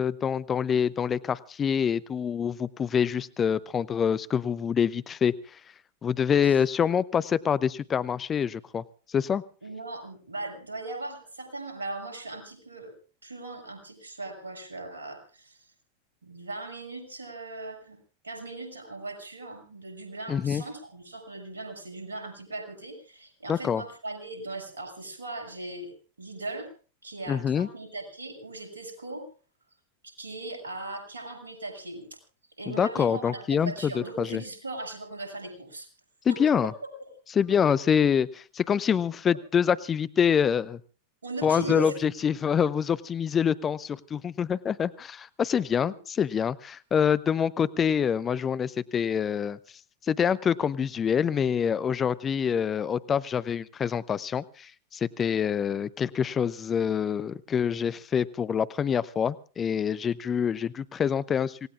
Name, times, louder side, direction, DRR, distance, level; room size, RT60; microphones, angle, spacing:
voice 1, 0.0-5.3 6.0-8.8 9.1-9.4 20.3-20.6 23.5-23.8 27.3-27.7 32.8-34.4 36.2-36.7 37.4-40.8 41.4-49.6 50.1-61.7, left 7 dB, 20° left, 17 dB, 0.7 m, -26 dB
voice 2, 9.6-12.9 13.2-15.6 16.2-18.0 18.2-25.9 26.2-26.7 27.0-29.2 30.0-32.1 32.6-35.9 36.3-36.4 41.2-41.9, right 2 dB, 75° right, 4 dB, 6.8 m, -38 dB
27.0 x 18.5 x 2.5 m, 0.40 s
figure-of-eight pair, 90°, 0 cm